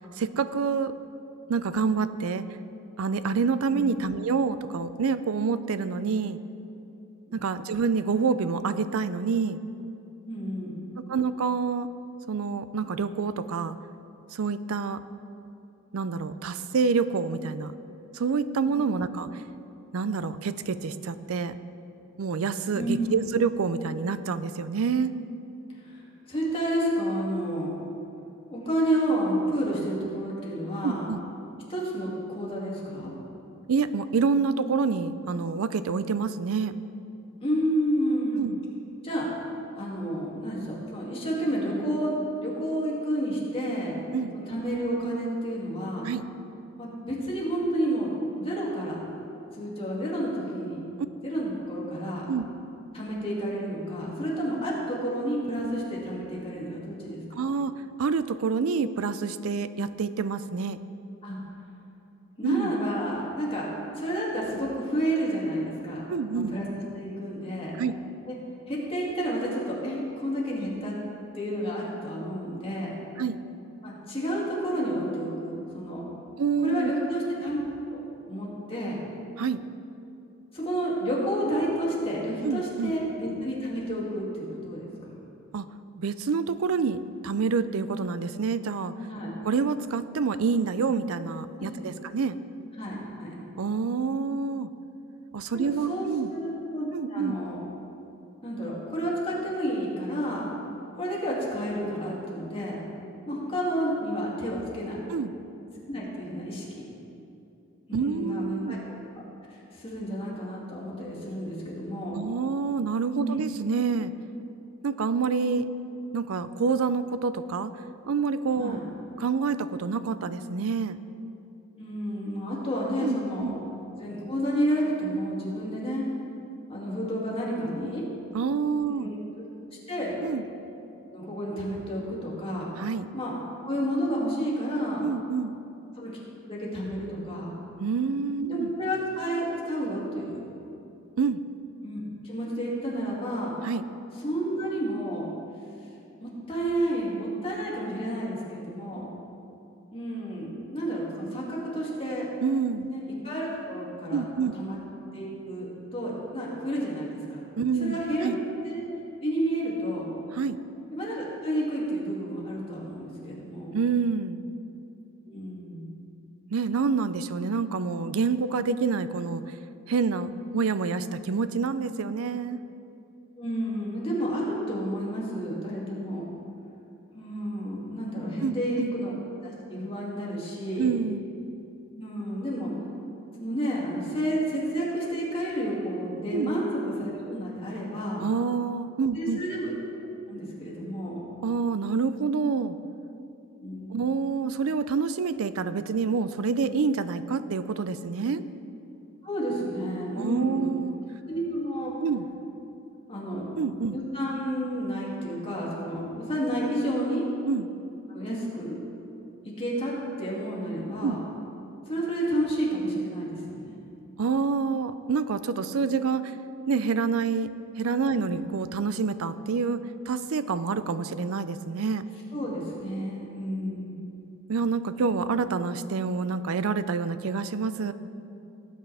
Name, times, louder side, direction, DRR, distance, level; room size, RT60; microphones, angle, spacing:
voice 1, 0.2-0.9 1.5-2.4 3.0-6.4 7.3-9.6 11.1-11.9 12.3-13.8 14.3-15.0 15.9-17.7 18.1-19.4 19.9-21.5 22.2-25.1 30.8-31.2 33.7-36.7 38.3-38.6 44.1-44.3 46.0-46.2 52.3-52.4 57.3-57.7 58.0-60.8 62.4-62.7 66.1-66.6 67.8-67.9 73.2-73.4 76.4-76.9 79.4-79.6 82.4-82.9 85.5-85.6 86.0-88.9 89.4-92.4 93.6-94.7 95.3-96.3 96.9-97.4 105.1-105.3 107.9-108.8 112.1-114.1 114.8-115.7 116.1-117.7 118.1-118.8 119.2-121.0 123.0-123.5 128.3-129.1 130.2-130.4 132.8-133.1 135.0-135.6 137.8-138.7 141.2-141.4 143.6-143.8 152.4-152.9 154.1-154.5 157.6-158.4 160.3-160.6 163.7-164.4 166.5-169.4 169.9-172.6 178.4-178.9 180.8-181.3 186.3-186.5 188.2-189.4 191.4-192.8 193.9-198.4 200.2-201.0 202.0-202.3 203.6-204.0 207.5-207.7 211.0-211.2 214.2-216.3 216.7-217.5 217.8-222.0 224.5-227.9, right 5 dB, 80° right, 14 dB, 0.5 m, -27 dB
voice 2, 10.3-10.8 22.7-23.1 25.8-26.0 26.3-27.8 28.5-31.1 31.7-33.1 37.4-38.5 39.0-39.3 39.7-44.0 44.4-46.1 46.8-49.0 49.6-50.8 51.2-52.3 52.9-57.2 61.2-61.4 62.4-63.7 63.9-66.0 66.3-66.7 67.0-67.8 68.3-68.4 68.7-70.9 71.3-73.0 73.8-76.0 76.6-77.6 77.9-79.0 80.5-85.1 89.1-89.3 91.6-92.0 92.8-93.3 95.5-97.6 98.4-100.5 100.9-102.8 103.2-105.0 105.9-106.9 107.9-108.8 109.1-109.2 109.5-112.2 113.2-113.4 118.6-118.8 121.8-123.5 124.0-126.0 126.7-128.0 128.9-129.1 129.9-130.1 131.1-132.7 133.1-133.3 133.6-135.1 136.0-136.2 136.5-137.5 138.5-140.4 141.8-143.5 144.2-145.2 146.2-149.1 149.9-152.2 152.9-154.2 154.5-154.8 155.1-157.4 157.8-158.3 158.6-158.9 159.2-160.1 160.9-163.8 165.3-165.9 173.4-176.2 177.1-179.1 179.7-180.9 182.0-182.7 183.4-188.3 189.1-189.7 190.3-191.2 193.6-194.0 199.2-200.7 201.3-201.9 203.1-203.5 203.9-207.2 208.1-208.8 209.4-209.9 210.2-211.2 211.8-213.9 222.3-224.0, equal, 25° left, -5 dB, 2.4 m, -30 dB
18.0 x 9.2 x 3.4 m, 2.7 s
head